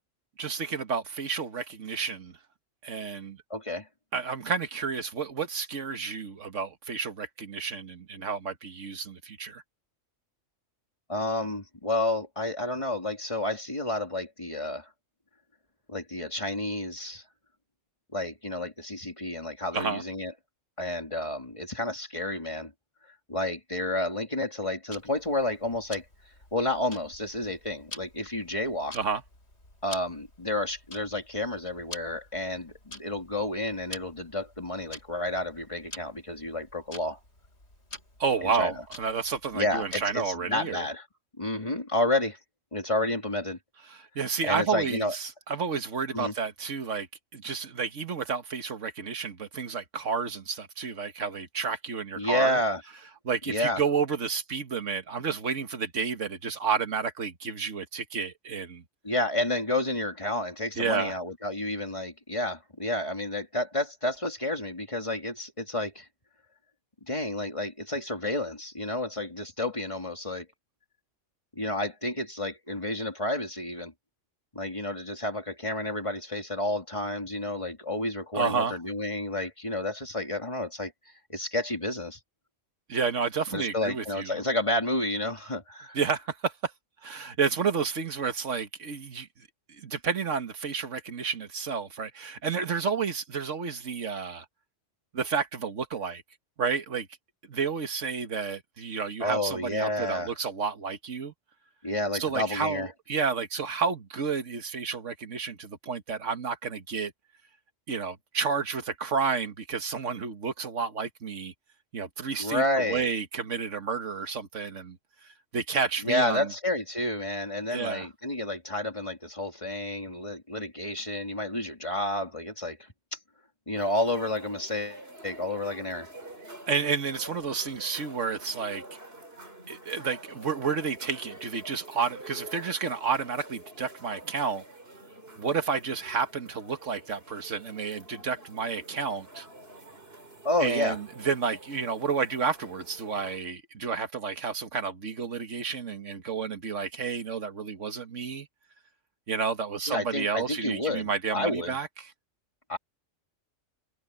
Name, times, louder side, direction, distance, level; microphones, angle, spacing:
voice 1, 0.4-2.4 2.8-3.4 4.1-9.6 19.7-20.0 28.9-29.2 38.2-40.9 43.9-47.1 47.3-52.6 53.2-58.8 60.8-61.2 78.3-78.8 82.9-84.4 85.9-86.7 87.0-89.3 89.7-94.5 95.1-96.2 96.6-97.1 97.5-101.3 102.2-107.1 107.9-111.5 111.9-115.0 115.2-116.5 117.7-118.1 126.7-128.8 129.7-134.6 135.4-139.5 140.6-148.5 149.3-151.9, right 5 dB, 70° right, 1.8 m, -31 dB
voice 2, 3.5-3.9 11.1-14.9 15.9-17.2 18.1-20.3 20.8-22.7 23.3-26.0 26.5-29.0 29.8-37.2 38.4-38.7 39.5-41.0 41.4-42.4 42.7-43.6 44.4-45.1 46.1-46.3 52.2-52.8 53.5-53.8 59.0-66.1 67.1-70.5 71.5-73.9 74.5-80.9 81.3-82.2 83.5-86.0 99.2-100.3 101.8-102.9 112.4-113.1 116.0-122.8 123.7-126.1 140.4-141.0 149.9-151.8 152.7-152.8, left 1 dB, 25° left, 3.1 m, -30 dB
Tick-tock, 24.9-40.3, left 2 dB, 60° left, 7.4 m, -48 dB
sound 1, 123.7-143.4, right 1 dB, 50° right, 5.0 m, -48 dB
omnidirectional pair, 1.3 m